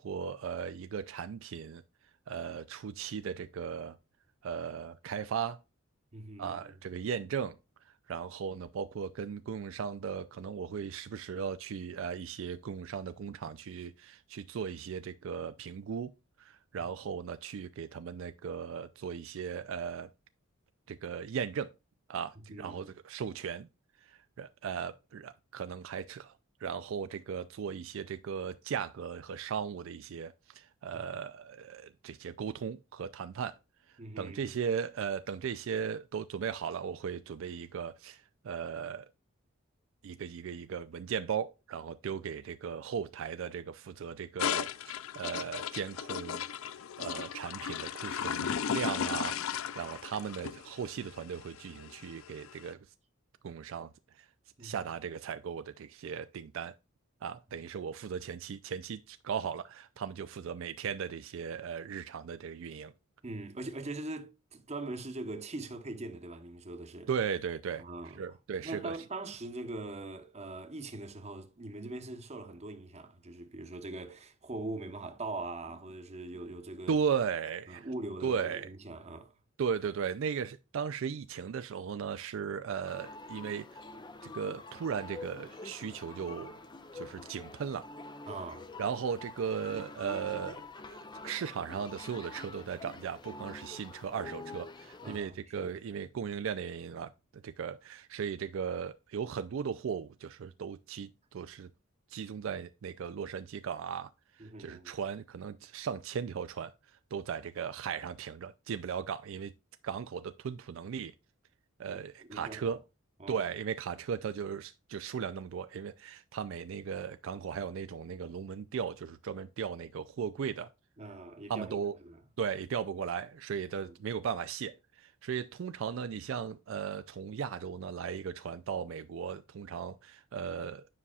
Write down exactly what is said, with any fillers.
或呃一个产品呃初期的这个呃开发啊，这个验证。然后呢，包括跟供应商的，可能我会时不时要去呃一些供应商的工厂去去做一些这个评估，然后呢去给他们那个做一些呃这个验证啊，然后这个授权，呃，可能还扯，然后这个做一些这个价格和商务的一些呃这些沟通和谈判。等这些呃等这些都准备好了，我会准备一个呃一个一个一个文件包，然后丢给这个后台的这个负责这个呃监控呃产品的支持的量啊，然后他们的后期的团队会进行去给这个供应商下达这个采购的这些订单啊，等于是我负责前期前期搞好了，他们就负责每天的这些呃日常的这个运营。嗯，而且而且这是专门是这个汽车配件的，对吧？您说的是？对对对，嗯，是，对，是个。那当当时这个呃疫情的时候，你们这边是受了很多影响，就是比如说这个货物没办法到啊，或者是有有这个对、呃物流的影对响啊。对对对，那个是当时疫情的时候呢，是呃，因为这个突然这个需求就就是井喷了，啊，然后这个呃市场上的所有的车都在涨价，不光是新车、二手车，因为这个因为供应链的原因啊，这个所以这个有很多的货物就是都集都是集中在那个洛杉矶港啊，就是船可能上千条船都在这个海上停着，进不了港，因为港口的吞吐能力，呃，卡车。对，因为卡车它就是就数量那么多，因为它每那个港口还有那种那个龙门吊，就是专门吊那个货柜的，嗯，也他们都对也调不过来，所以它没有办法卸。所以通常呢，你像呃从亚洲呢来一个船到美国，通常呃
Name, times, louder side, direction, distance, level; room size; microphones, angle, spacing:
voice 1, 0.0-1.8 2.3-4.0 4.4-5.6 6.4-7.6 7.9-16.1 16.4-20.1 20.9-21.7 22.1-23.7 24.0-26.3 26.6-33.6 33.9-39.1 40.0-46.4 47.0-52.9 53.4-54.3 54.6-56.7 57.2-62.9 67.1-69.0 76.9-77.9 78.2-78.7 79.6-83.8 84.2-86.5 86.9-87.9 88.8-97.1 97.4-101.7 102.1-109.5 109.8-111.1 111.8-112.8 113.3-120.7 121.5-122.0 122.4-130.9, right 7 dB, 65° right, 0.3 m, -37 dB
voice 2, 6.1-6.7 22.5-23.0 30.9-31.0 34.0-34.5 54.6-54.8 63.2-67.1 67.8-68.4 68.6-77.0 77.7-79.4 88.3-88.7 95.0-95.7 104.4-104.9 111.9-112.7 113.2-113.5 121.0-121.8 122.0-122.2 123.9-124.0, right 2 dB, 30° right, 0.9 m, -42 dB
sound 1, 44.4-52.6, left 8 dB, 75° left, 0.4 m, -36 dB
sound 2, 82.9-95.2, left 3 dB, 20° left, 0.5 m, -47 dB
sound 3, 84.6-93.4, equal, 40° left, 1.8 m, -64 dB
9.8 x 5.5 x 2.4 m
head